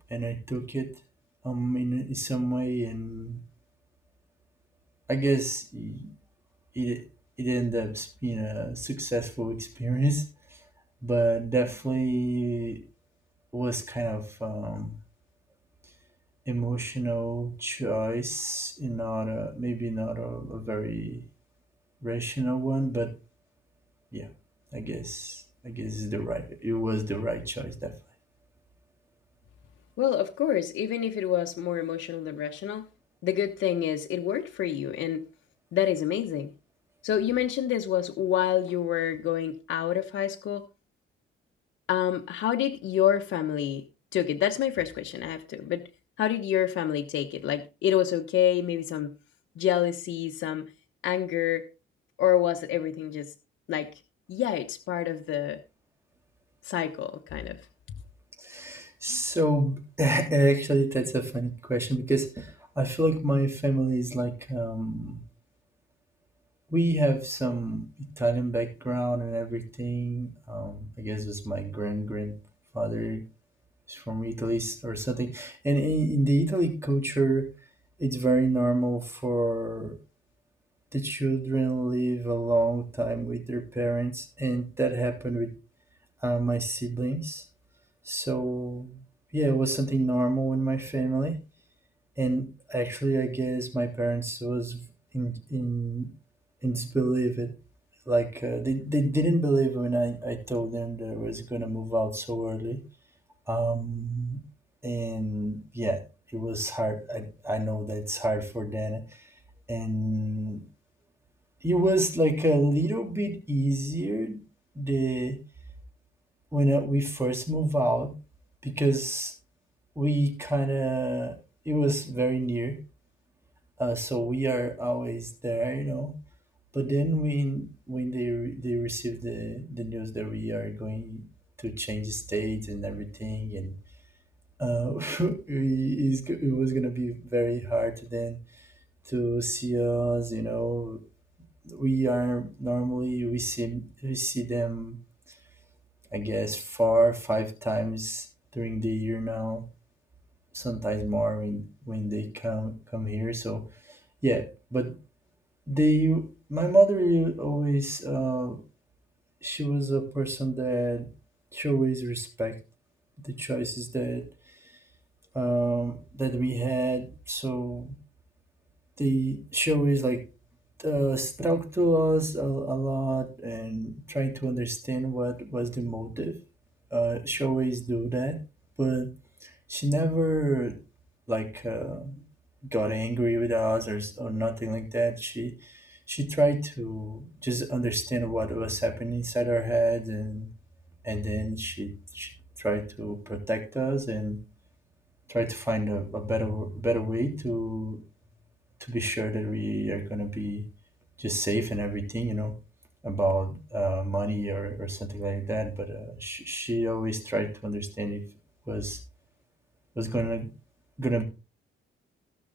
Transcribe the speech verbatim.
and I took it um in, in some way, and I guess it it ended up being a successful experience, but definitely was kind of um, emotional choice, not a maybe not a, a very rational one, but yeah, I guess I guess it's the right it was the right choice, definitely. Well, of course, even if it was more emotional than rational, the good thing is it worked for you, and that is amazing. So you mentioned this was while you were going out of high school. Um, how did your family took it? That's my first question. I have to, but how did your family take it? Like it was okay, maybe some jealousy, some anger, or was it everything just like yeah, it's part of the cycle, kind of? So actually, that's a funny question because I feel like my family is like um, we have some Italian background and everything. Um, I guess it was my grand grandfather is from Italy s- or something. And in, in the Italy culture, it's very normal for the children live a long time with their parents, and that happened with uh, my siblings. So yeah, it was something normal in my family. And actually, I guess my parents was in in in disbelief it. Like uh, they, they didn't believe when I, I told them that I was gonna move out so early. Um, and yeah, it was hard. I, I know that it's hard for them, and it was like a little bit easier the when uh, we first moved out because we kind of it was very near, uh, so we are always there, you know. But then when when they re- they received the the news that we are going to change states and everything, and uh, we, it's go- it was gonna be very hard to then to see us, you know. We are normally we see we see them, I guess, four five times during the year now, sometimes more when when they come come here. So yeah, but they my mother always uh, she was a person that she always respect the choices that um, that we had. So they she always like uh, talk to us a, a lot and try to understand what was the motive. Uh, she always do that, but she never like uh, got angry with us or, s- or nothing like that. She she tried to just understand what was happening inside our heads, and and then she she tried to protect us and try to find a, a better better way to to be sure that we are gonna be just safe and everything, you know, about uh, money or, or something like that. But uh, she, she always tried to understand if was was gonna gonna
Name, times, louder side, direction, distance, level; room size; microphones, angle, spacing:
voice 1, 0.1-0.9 1.4-3.4 5.1-6.1 6.7-7.0 7.4-10.6 11.0-12.8 13.5-15.0 16.5-21.2 22.0-23.1 24.1-24.3 24.7-27.9 58.4-65.2 66.7-72.4 72.7-73.2 73.9-77.5 78.0-80.0 80.9-85.5 86.2-87.4 88.0-89.0 89.3-91.4 92.2-94.8 95.1-96.1 96.6-97.5 98.1-102.8 103.5-104.4 104.8-106.0 106.3-109.3 109.7-110.7 111.6-114.4 114.7-115.4 116.5-118.1 118.6-119.3 119.9-121.3 121.6-122.8 123.8-126.1 126.7-131.3 131.6-133.7 134.6-138.7 139.0-141.0 141.6-145.0 145.3-145.4 146.1-148.3 148.5-149.7 150.5-154.9 155.7-158.6 159.4-161.1 161.5-162.6 163.2-164.7 165.3-167.9 169.0-170.2 170.8-176.4 176.9-178.4 178.8-179.1 179.4-180.8 181.3-182.2 182.6-190.5 191.0-192.3 192.6-194.4 195.3-198.0 198.8-200.6 201.2-202.5 203.0-208.2 208.7-209.0 209.9-210.5 211.0-211.2, right 1 dB, 10° right, 3.2 m, -28 dB
voice 2, 30.0-32.9 33.2-35.2 35.7-36.5 37.0-40.6 41.9-43.8 44.1-45.8 46.2-49.1 49.6-50.7 51.0-51.6 52.2-53.3 53.7-53.9 54.3-55.6 56.6-57.6, left 11 dB, 75° left, 1.1 m, -27 dB
18.0 x 6.3 x 4.0 m
cardioid pair, 90°, 20 cm